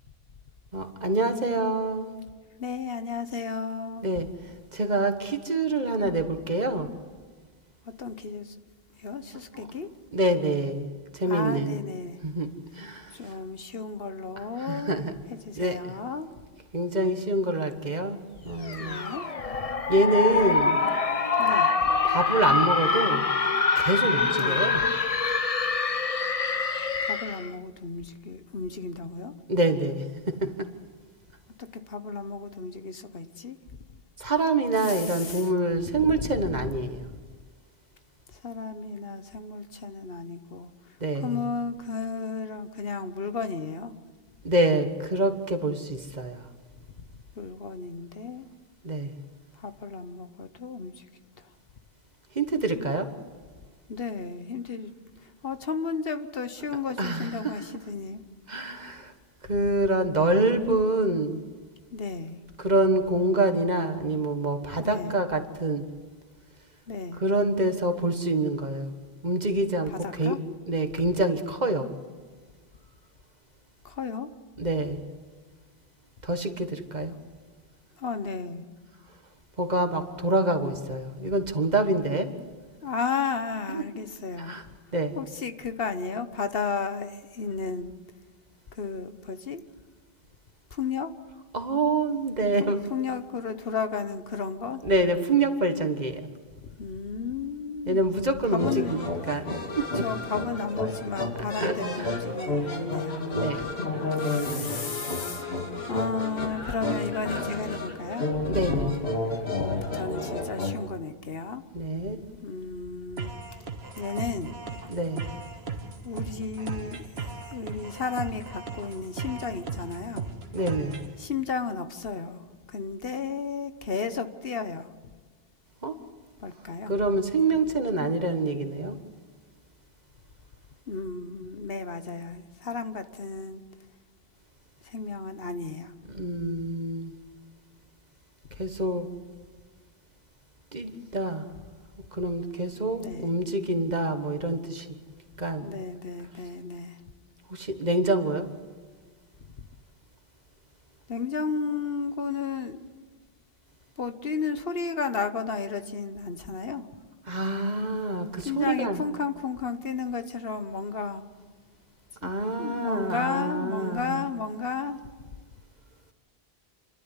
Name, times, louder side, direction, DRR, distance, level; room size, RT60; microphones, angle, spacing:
voice 1, 0.7-2.1 4.0-4.3 4.7-6.9 9.5-9.7 10.1-11.8 12.2-12.5 12.7-13.3 14.6-15.1 15.5-16.0 16.7-19.0 19.9-20.8 22.0-23.2 23.7-24.8 29.5-30.5 34.2-37.1 41.0-41.4 44.4-46.5 48.8-49.1 52.3-53.1 57.0-57.6 58.5-59.1 59.4-61.4 62.6-65.8 67.2-68.9 69.2-70.4 70.7-71.9 74.6-75.0 76.2-77.1 79.6-82.3 83.7-83.8 84.4-84.6 84.9-85.2 91.5-92.8 94.8-96.3 97.9-100.0 101.6-102.1 103.3-103.7 108.5-109.0 111.7-112.2 114.9-115.2 120.5-121.0 125.8-126.0 126.9-129.0 136.1-137.1 138.6-139.1 140.7-141.4 142.1-145.0 145.4-145.7 147.5-148.5 157.3-159.0 162.2-164.2, right 2 dB, 45° right, 7 dB, 1.6 m, -26 dB
voice 2, 2.6-4.2 8.0-8.5 9.0-9.9 11.3-12.2 13.1-15.0 15.4-16.3 18.8-19.2 21.4-21.7 24.3-24.6 27.1-29.3 31.9-33.6 34.8-35.5 35.9-36.7 38.4-40.7 41.2-43.9 47.4-48.5 49.6-50.9 53.9-54.9 55.4-58.2 61.9-62.4 64.8-65.2 66.9-67.2 69.9-70.4 73.8-74.3 78.0-78.6 82.8-84.6 85.2-87.9 88.8-89.6 90.7-91.1 92.6-94.8 96.8-98.0 98.5-99.0 99.9-103.5 104.2-105.5 105.9-108.9 109.7-111.6 112.4-113.3 113.9-114.5 116.0-117.0 117.5-120.3 121.2-122.4 122.7-124.9 126.4-126.9 130.9-133.6 134.8-135.9 143.0-143.3 145.6-147.0 149.6-149.7 151.1-152.8 154.0-156.9 158.4-161.2 162.2-162.3 162.6-165.0, left 5 dB, 65° left, 10 dB, 1.3 m, -33 dB
sound 1, 18.6-27.5, left 4 dB, 40° left, 0.8 m, -25 dB
sound 2, 98.6-110.7, left 2 dB, 85° left, 2.7 m, -31 dB
sound 3, 113.2-121.2, right 4 dB, 85° right, 1.8 m, -37 dB
29.0 x 12.5 x 9.7 m, 1.5 s
omnidirectional pair, 1.0 m